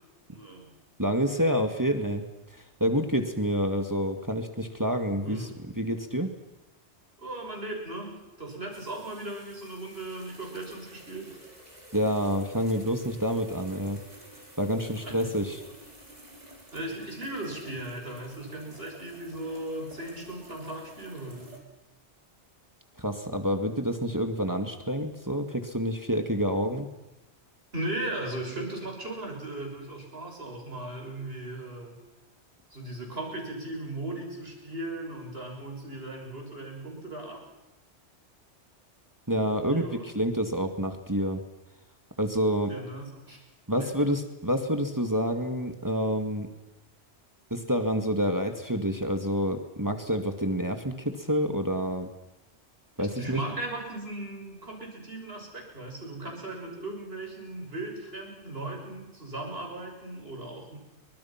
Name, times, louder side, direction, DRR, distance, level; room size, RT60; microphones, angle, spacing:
voice 1, 0.3-0.7 5.2-5.5 7.2-11.4 15.0-15.3 15.6-15.7 16.7-21.6 27.7-32.0 32.7-37.4 39.7-40.1 42.7-43.4 43.8-44.1 53.0-60.8, right 1 dB, 60° right, 1 dB, 7.2 m, -37 dB
voice 2, 1.0-2.2 2.8-5.5 5.8-6.3 11.9-14.0 14.6-15.6 23.0-26.9 39.3-41.4 42.2-42.7 43.7-46.5 47.5-52.1 53.0-53.4, equal, 15° right, 5 dB, 2.1 m, -28 dB
sound 1, 8.7-21.6, right 1 dB, 35° right, 5.0 m, -51 dB
30.0 x 25.0 x 6.0 m, 1.0 s
omnidirectional pair, 1.2 m